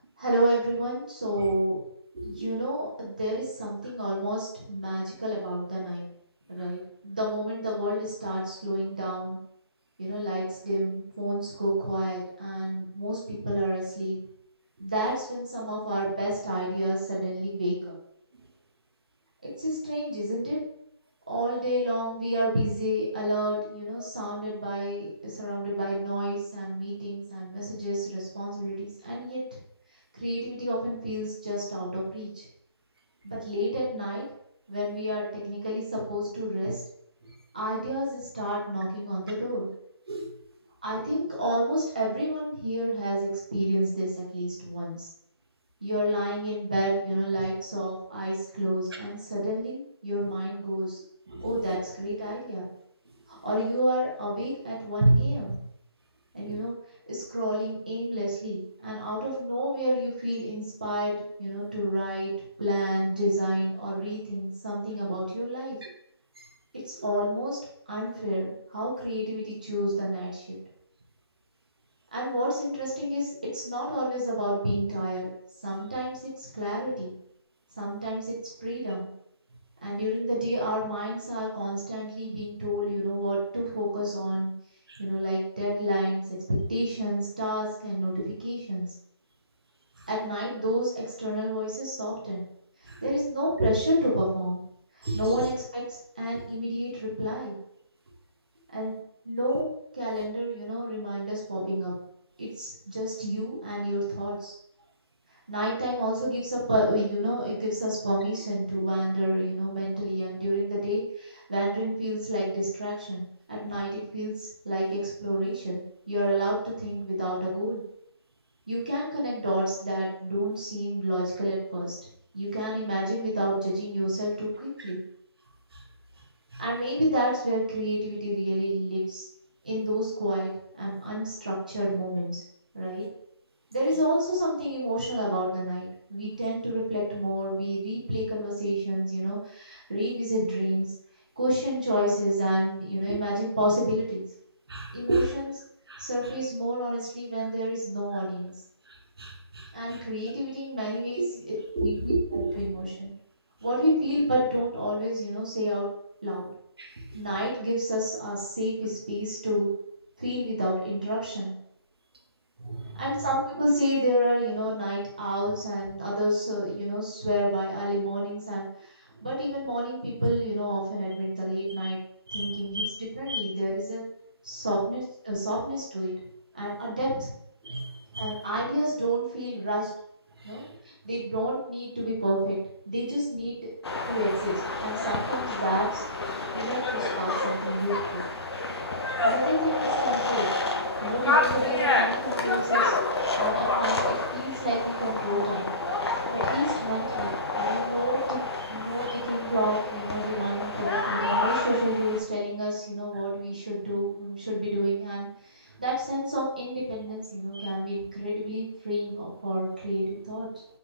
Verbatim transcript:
Hello everyone. So, you know, there is something almost magical about the night, right? The moment the world starts slowing down, you know, lights dim, phones go quiet, and most people are asleep, that's when some of our best ideas suddenly wake up. It's strange, isn't it? All day long we are busy, alert, you know, surrounded by surrounded by noise and meetings and messages, responsibilities, and yet creativity often feels just out of reach. But late at night, when we are technically supposed to rest, ideas start knocking on the door. I think almost everyone here has experienced this at least once. You're lying in bed, you know, lights off, eyes closed, and suddenly your mind goes, "Oh, that's great idea." Or you are awake at one a m and you know, scrolling aimlessly, and out of nowhere you feel inspired, you know, to write, plan, design, or rethink something about your life. It's almost unfair how creativity chose the night shift. And what's interesting is it's not always about being tired. Sometimes it's clarity, sometimes it's freedom. And during the day, our minds are constantly being told, you know, what to focus on, you know, like deadlines, expectations, tasks, and notifications. At night, those external voices soften. There is no pressure to perform. No one expects an immediate reply, and no calendar, you know, reminders popping up. It's just you and your thoughts. Nighttime also gives a per- you know it gives us permission to wander, you know, mentally, and during the day wandering feels like distraction. At night it feels like exploration. You are allowed to think without a goal. You can connect dots that don't seem logical at first. You can imagine without judging yourself too quickly. And maybe that's where creativity really lives, in those quiet and unstructured moments, right? There is also something emotional about the night. We tend to reflect more, we replay conversations, you know, revisit dreams, question choices, and, you know, imagine possibilities. Emotions surface more honestly when there is no audience. And creativity, in many ways, is deeply tied to emotion. What we feel but don't always, you know, say out loud. Night gives us a safe space to feel without interruption. And some people say there are, you know, night owls, and others, uh, you know, swear by early mornings. And but even morning people, you know, often admit the late night thinking hits differently. There is a softness, a softness to it, and a depth. And ideas don't feel rushed. No, they don't need to be perfect. They just need to exist. And sometimes that's enough to spark something beautiful. Nothing has to be quick. No motivated answer forces, and at night it feels like we control time. At least monthly, you know, no tick, no ticking clock, you know, demanding productivity, no social rules telling us, you know, what we should do, mm, should be doing, and that sense of independence, you know, can be incredibly freeing of- for creative thoughts.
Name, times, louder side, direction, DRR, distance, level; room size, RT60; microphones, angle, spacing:
voice 1, 0.2-1.8 2.2-6.0 6.5-9.4 10.0-14.2 14.8-17.9 19.4-20.6 21.3-29.6 30.1-32.5 33.2-34.2 34.7-36.8 37.5-39.7 40.8-45.1 45.8-51.0 51.4-52.7 53.3-55.6 56.3-56.7 57.1-62.3 62.6-65.8 66.8-67.6 67.9-70.6 72.1-75.3 75.6-77.1 77.8-79.1 79.8-84.5 85.0-88.9 90.1-92.4 93.0-94.6 95.1-97.6 98.7-98.9 99.2-101.9 102.4-104.5 105.5-117.8 118.7-122.0 122.3-125.0 126.6-129.2 129.6-130.5 130.8-132.4 132.7-133.0 133.7-140.9 141.4-144.2 144.9-145.5 146.0-148.5 149.7-151.5 151.8-153.1 153.6-155.9 156.2-156.5 157.1-159.7 160.2-161.5 163.0-168.7 169.2-172.0 172.3-174.0 174.4-176.1 176.5-177.3 178.2-179.9 180.4-180.6 181.0-182.6 182.9-183.7 184.1-186.0 186.5-188.3 189.2-190.5 191.0-195.8 196.3-198.4 198.6-205.3 205.6-210.5, equal, 20° right, -6 dB, 0.6 m, -29 dB
voice 2, 2.1-2.5 24.0-24.1 36.6-36.8 40.1-40.3 51.3-51.5 55.0-55.3 56.5-56.6 66.4-66.5 84.9-85.0 92.9-93.0 93.6-93.7 95.0-95.2 126.5-126.6 144.7-145.3 145.9-146.0 149.2-150.0 151.2-151.3 151.8-152.5 156.8-157.0 162.6-163.0 172.3-172.9 173.3-173.4 177.6-178.3 193.3-193.4 198.9-199.1 207.5-207.7, right 2 dB, 65° right, 2 dB, 0.7 m, -29 dB
sound 1, 183.8-202.2, left 2 dB, 70° left, 0.6 m, -29 dB
3.7 x 2.9 x 2.3 m, 0.73 s
figure-of-eight pair, 175°, 14 cm